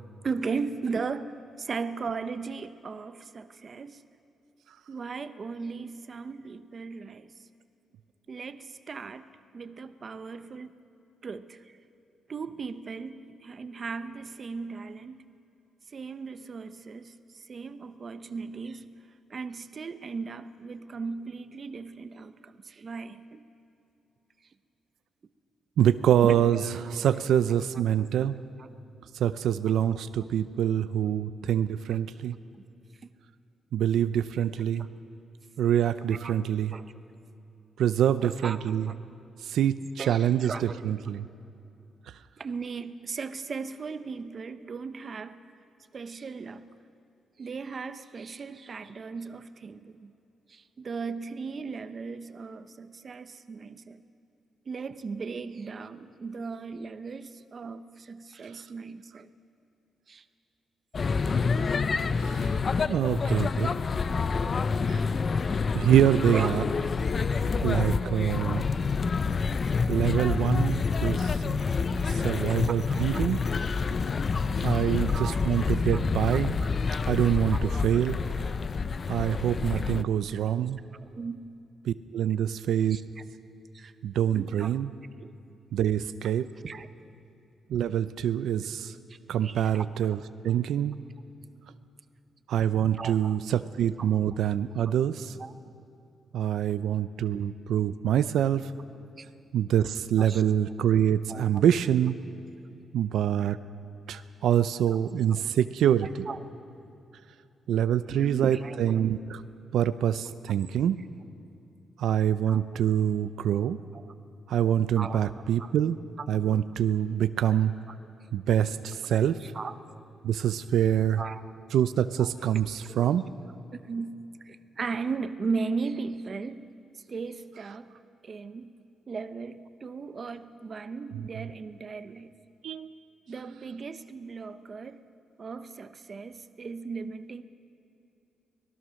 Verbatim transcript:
Okay, the psychology of success. Why only some people rise? Let's start with a powerful truth. Two people can have the same talent, same resources, same opportunities, and still end up with completely different outcomes. Why? Because success is mental, success belongs to people who think differently, believe differently, react differently, preserve differently, see challenges differently. Na- successful people don't have special luck, they have special patterns of thinking. The three levels of success mindset. Let's break down the levels of success mindset. Okay, okay. Here they are. Like uh, level one is survival thinking. I just want to get by. I don't want to fail. I hope nothing goes wrong. People in this phase don't dream, they escape. Level two is comparative thinking. I want to succeed more than others. I want to prove myself. This level creates ambition, but also insecurity. Level three is, I think, purpose thinking. I want to grow. I want to impact people. I want to become best self. This is where true success comes from. And many people stay stuck in level two or one their entire life. The biggest blocker of success is limiting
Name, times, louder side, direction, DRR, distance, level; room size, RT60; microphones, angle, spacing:
voice 1, 0.2-4.0 4.9-7.3 8.3-9.3 9.5-10.7 11.2-11.8 12.3-15.2 15.9-18.9 19.3-23.5 26.2-26.9 28.6-28.7 29.7-29.8 33.0-33.1 34.4-34.7 36.1-36.3 36.7-37.0 38.2-38.6 38.8-38.9 40.0-40.8 42.4-45.4 45.9-46.6 47.4-50.1 50.5-54.0 54.7-59.3 60.1-60.2 61.1-61.4 63.3-63.5 64.8-65.1 66.3-66.5 68.0-68.1 70.3-70.4 72.7-73.7 75.1-75.4 75.6-76.0 76.3-76.4 76.7-76.8 77.5-77.6 79.7-79.8 81.0-81.4 82.3-82.4 82.9-83.0 83.7-83.9 84.3-84.7 85.2-85.3 86.6-86.9 89.1-89.9 90.5-90.6 92.9-93.4 94.0-94.1 95.4-95.5 99.2-99.3 100.2-100.7 101.3-101.6 106.3-106.4 108.1-108.8 112.5-112.6 113.9-114.0 115.0-115.3 115.6-115.7 116.4-116.6 118.0-118.1 119.4-119.7 121.2-121.4 122.2-122.3 122.9-123.1 123.7-124.1 124.4-126.6 127.1-127.9 128.2-128.7 129.1-132.3 133.3-135.0 135.4-137.4, right 5 dB, 35° right, 11 dB, 0.8 m, -37 dB
voice 2, 25.8-26.6 26.9-28.4 29.1-32.4 33.7-34.9 35.6-36.7 37.8-38.9 39.4-41.3 62.2-62.6 62.9-63.7 65.7-66.6 67.6-68.7 69.9-71.5 72.1-73.4 74.6-76.6 77.0-78.2 79.1-80.8 81.8-83.0 84.0-84.9 85.7-86.5 87.7-88.9 89.3-90.2 90.4-90.9 92.5-95.3 96.3-98.7 99.5-102.2 102.9-103.6 104.1-106.1 107.7-109.4 109.7-111.0 112.0-113.8 114.5-116.0 116.3-117.7 118.3-119.4 120.2-121.2 121.7-123.2 132.6-132.9, right 10 dB, 80° right, 12 dB, 0.6 m, -25 dB
sound 1, 60.9-80.0, left 5 dB, 35° left, 0.5 m, -28 dB
25.0 x 19.0 x 6.4 m, 2.8 s
wide cardioid pair, 150°, 0 cm